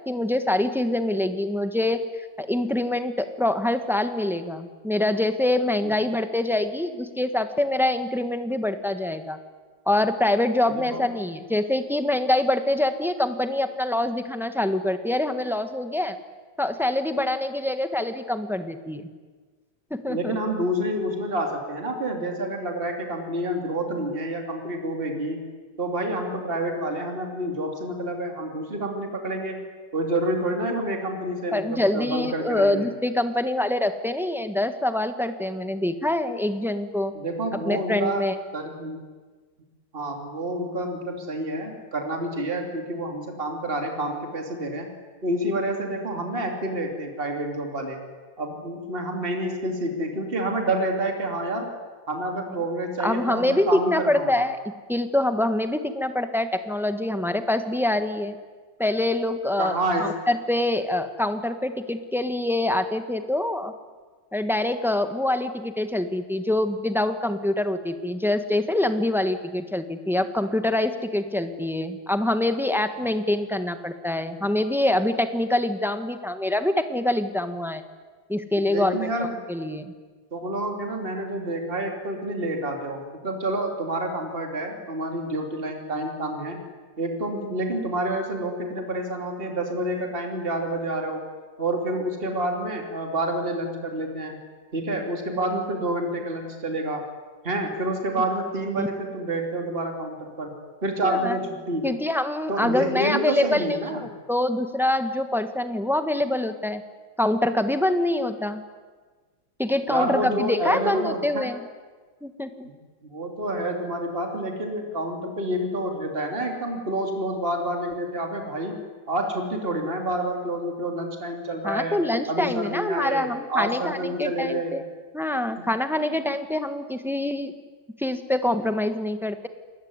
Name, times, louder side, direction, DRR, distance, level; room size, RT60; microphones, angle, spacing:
voice 1, 0.0-9.4 9.9-16.2 16.6-19.1 19.9-20.4 31.5-37.1 37.6-38.3 53.0-54.6 54.9-58.4 58.8-59.7 60.0-63.7 64.3-77.8 78.3-79.9 98.8-98.9 101.0-101.4 101.8-104.0 104.3-106.8 107.2-108.6 109.6-111.6 112.2-112.7 121.6-124.8 125.1-127.5 128.0-129.5, left 1 dB, ahead, 8 dB, 1.2 m, -25 dB
voice 2, 10.7-11.0 20.1-25.4 25.8-29.7 29.9-32.9 37.1-38.3 38.5-39.0 39.9-44.9 45.2-48.0 48.4-51.7 52.1-54.4 59.6-60.2 78.5-79.4 80.3-86.6 87.0-91.2 91.6-94.4 94.7-97.1 97.4-100.5 100.8-101.9 102.5-104.0 109.9-111.5 112.6-112.7 113.0-118.7 119.1-122.0 122.3-124.8 125.6-125.7 126.0-126.2, right 1 dB, 25° right, 3 dB, 3.3 m, -28 dB
28.0 x 21.0 x 9.7 m, 1.4 s
omnidirectional pair, 2.2 m